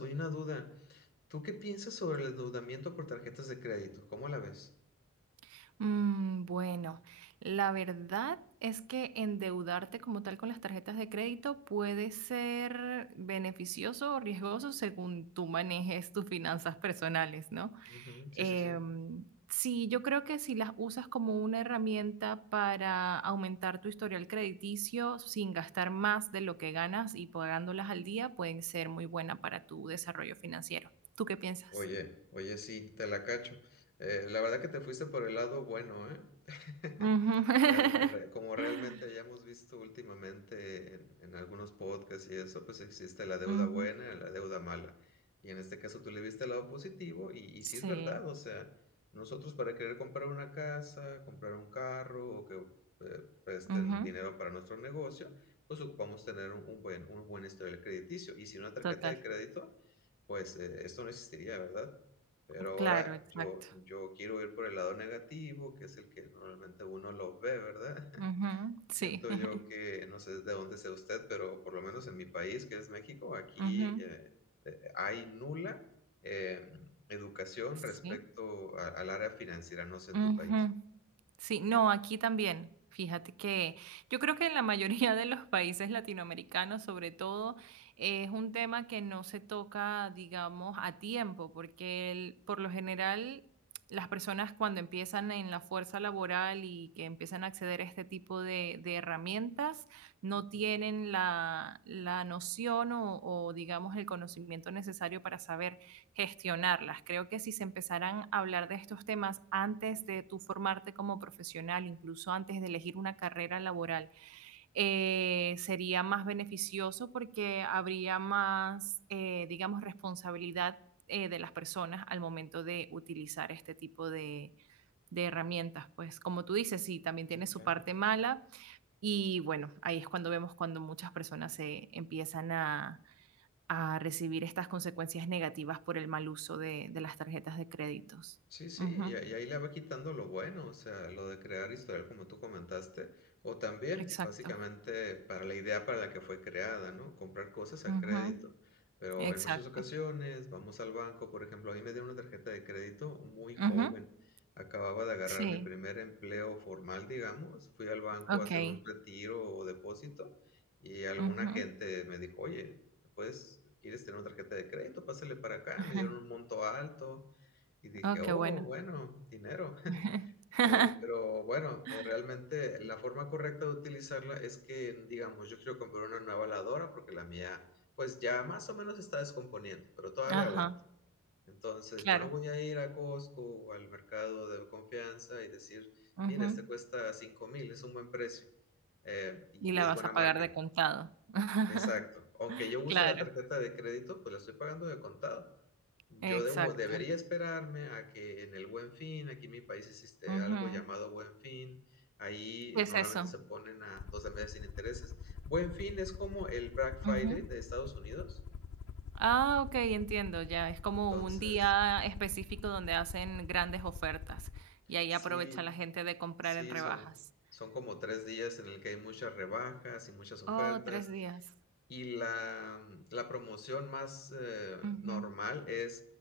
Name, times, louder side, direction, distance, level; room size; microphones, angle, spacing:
voice 1, 0.0-4.7 17.9-18.8 31.7-37.1 37.7-44.9 45.4-48.7 49.1-52.7 53.0-55.3 55.7-59.7 60.3-62.0 62.5-63.1 63.3-68.2 69.0-74.2 74.6-75.8 76.2-80.5 127.6-127.8 138.5-143.1 143.4-148.3 149.0-154.0 154.6-160.3 160.8-162.8 163.2-163.6 163.8-167.3 167.8-170.0 170.6-177.6 178.0-180.7 181.5-185.9 186.3-188.4 189.0-190.5 191.7-192.0 192.4-195.5 196.1-201.8 202.2-208.4 211.1-211.6 215.3-215.6 216.4-217.1 217.5-221.0 221.9-226.0, left 3 dB, 45° left, 1.1 m, -41 dB
voice 2, 5.5-19.2 19.5-30.9 31.2-31.7 37.0-38.1 38.6-39.0 43.5-43.9 47.8-48.2 53.7-54.1 58.8-59.2 62.8-63.5 68.2-69.6 73.6-74.0 78.0-78.2 80.1-80.7 81.4-93.4 93.9-118.8 119.1-120.8 121.1-124.5 125.1-133.0 133.7-138.3 138.8-139.2 144.2-144.5 147.9-148.4 149.2-149.6 153.6-153.9 155.3-155.7 158.3-158.8 161.2-161.6 165.8-166.1 168.0-168.6 169.9-170.2 170.5-171.0 171.9-172.1 180.3-180.7 182.0-182.3 186.2-186.6 189.6-191.9 192.5-193.3 196.2-197.0 200.3-200.8 202.7-203.3 207.0-207.4 209.2-217.1 220.5-221.4 224.8-225.3, right 7 dB, 85° right, 0.4 m, -35 dB
Aircraft, 204.0-214.6, left 6 dB, 85° left, 0.4 m, -45 dB
11.5 x 8.4 x 7.2 m
head